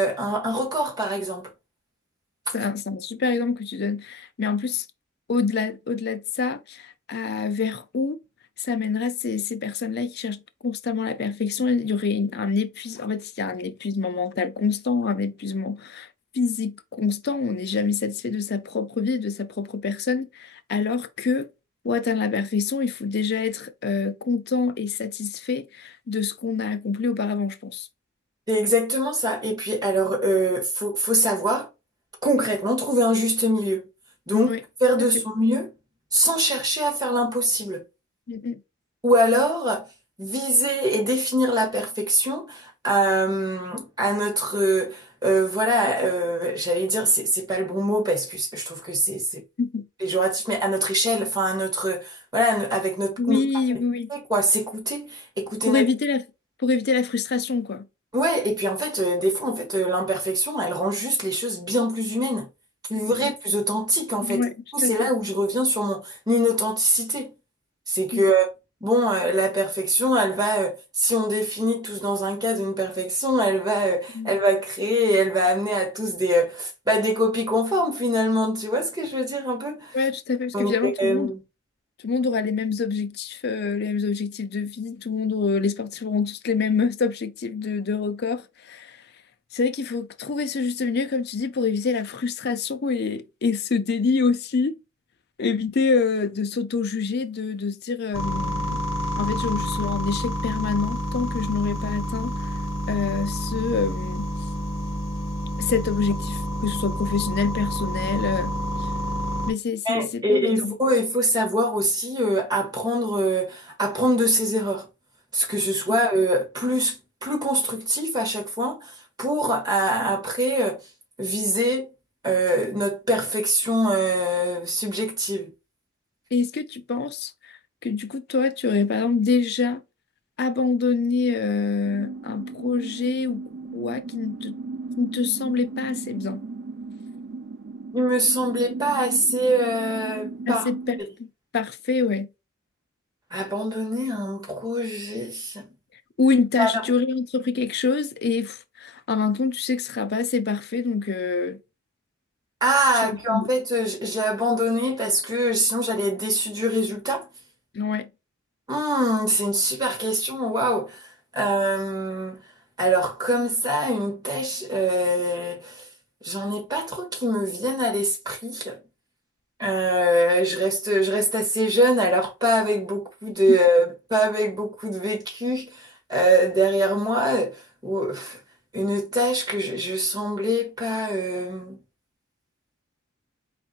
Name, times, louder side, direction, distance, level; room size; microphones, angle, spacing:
voice 1, 0.0-1.5 2.5-2.6 28.5-31.7 32.2-33.9 34.3-34.5 34.8-35.7 36.1-37.8 39.0-39.9 40.2-49.4 50.0-53.4 54.1-55.8 58.1-62.5 62.9-64.4 64.7-67.3 67.9-68.5 68.8-80.0 80.5-81.4 109.8-114.9 115.3-120.8 121.2-121.9 122.2-125.5 137.9-140.7 143.3-145.7 146.6-146.8 152.6-157.3 158.7-161.0 161.3-162.4 162.8-165.9 166.2-168.8 169.6-178.4 178.7-181.8, equal, 20° right, 1.5 m, -23 dB
voice 2, 2.5-4.9 5.3-8.2 8.6-16.1 16.3-21.5 21.8-27.9 34.3-34.6 35.0-35.2 38.3-38.6 49.6-49.9 53.2-54.1 55.7-56.2 56.6-57.9 63.1-63.3 64.2-64.5 64.8-65.1 68.1-68.3 74.1-74.3 79.9-81.3 82.0-89.0 89.5-94.8 95.4-98.8 99.2-102.5 102.9-104.3 105.6-108.5 108.8-108.9 109.5-110.7 115.9-116.0 126.3-129.8 130.4-133.4 133.7-134.6 135.0-136.4 140.5-141.0 141.5-142.3 146.2-151.6 153.0-153.5 157.7-158.1 173.5-173.6, left 5 dB, 50° left, 0.5 m, -26 dB
sound 1, 98.1-109.5, equal, 75° left, 1.6 m, -28 dB
sound 2, 131.8-141.0, right 3 dB, 55° right, 0.5 m, -35 dB
4.5 x 4.2 x 2.4 m
head